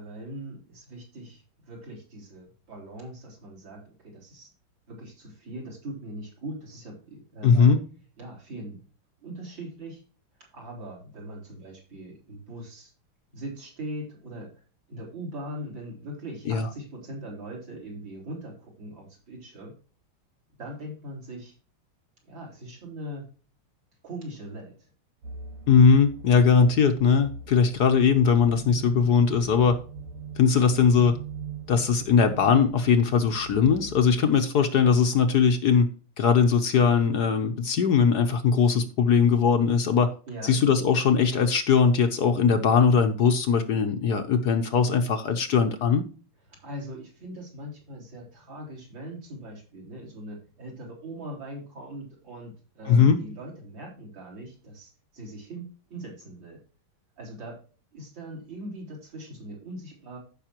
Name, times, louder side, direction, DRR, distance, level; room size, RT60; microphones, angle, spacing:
voice 1, 0.0-4.5 4.9-7.8 8.2-8.8 9.2-10.0 10.5-12.9 13.3-14.5 14.9-19.8 20.6-21.5 22.2-23.2 24.0-24.9 37.5-37.6 40.3-40.6 46.6-56.6 57.2-57.6 57.9-60.2, right 1 dB, 55° right, -2 dB, 4.4 m, -40 dB
voice 2, 7.4-7.8 16.5-16.7 25.7-29.8 30.4-31.2 31.7-35.9 36.2-40.1 40.4-46.0 52.9-53.2, left 6 dB, 60° left, 8 dB, 1.2 m, -20 dB
sound 1, 25.2-34.2, right 5 dB, 85° right, 2.7 m, -42 dB
15.0 x 5.9 x 2.9 m, 0.38 s
omnidirectional pair, 2.4 m